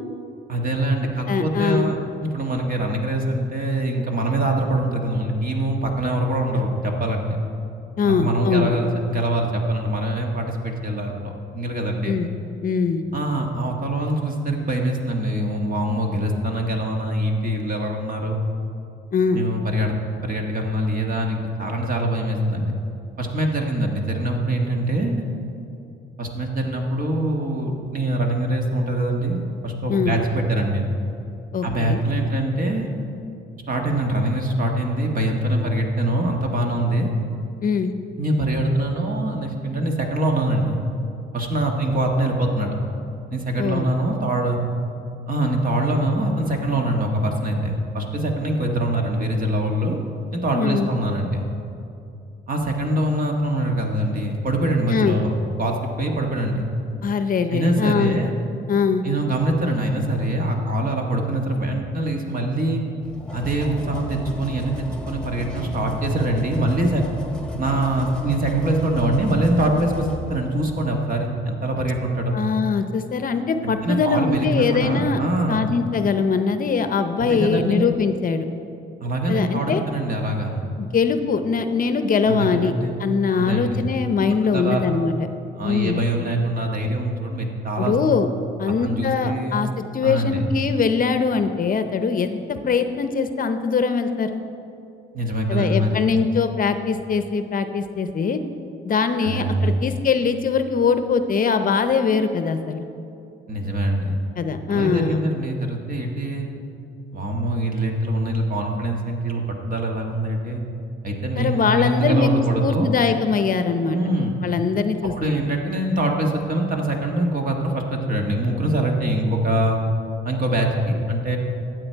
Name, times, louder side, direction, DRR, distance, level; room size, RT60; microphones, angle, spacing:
voice 1, 0.5-2.0 2.2-7.3 8.0-12.2 13.1-18.4 19.3-19.9 20.2-22.8 23.2-25.2 26.2-30.9 31.6-32.9 33.7-37.1 38.2-40.8 41.3-42.8 43.3-44.6 45.3-50.0 50.3-51.5 52.5-56.6 57.5-58.3 59.0-62.8 63.3-67.0 67.6-72.4 73.6-75.7 77.3-77.9 79.0-80.6 82.2-83.0 83.3-83.9 84.4-84.8 85.6-88.2 88.8-89.6 90.0-90.5 95.1-96.1 99.2-99.8 103.5-104.2 104.7-106.5 107.1-110.6 111.0-112.9 113.9-114.4 115.0-119.8 120.2-121.4, right 1 dB, 45° right, 2 dB, 1.6 m, -23 dB
voice 2, 1.3-1.9 8.0-8.7 12.0-12.3 12.6-13.0 19.1-19.4 29.9-30.2 31.5-32.0 37.6-37.9 43.6-43.9 50.5-50.9 54.9-55.2 57.0-58.2 58.7-59.0 72.3-75.2 75.5-78.5 79.3-79.8 80.8-82.7 83.0-85.1 85.6-86.0 87.8-88.3 88.6-89.7 89.9-94.4 95.5-98.4 98.8-102.8 104.4-105.2 111.4-112.3 112.6-114.0 114.4-115.3, left 5 dB, 45° left, 9 dB, 0.7 m, -22 dB
sound 1, 63.0-71.0, left 1 dB, 5° left, 1.3 m, -33 dB
13.0 x 8.1 x 4.6 m, 2.7 s
cardioid pair, 90°, 20 cm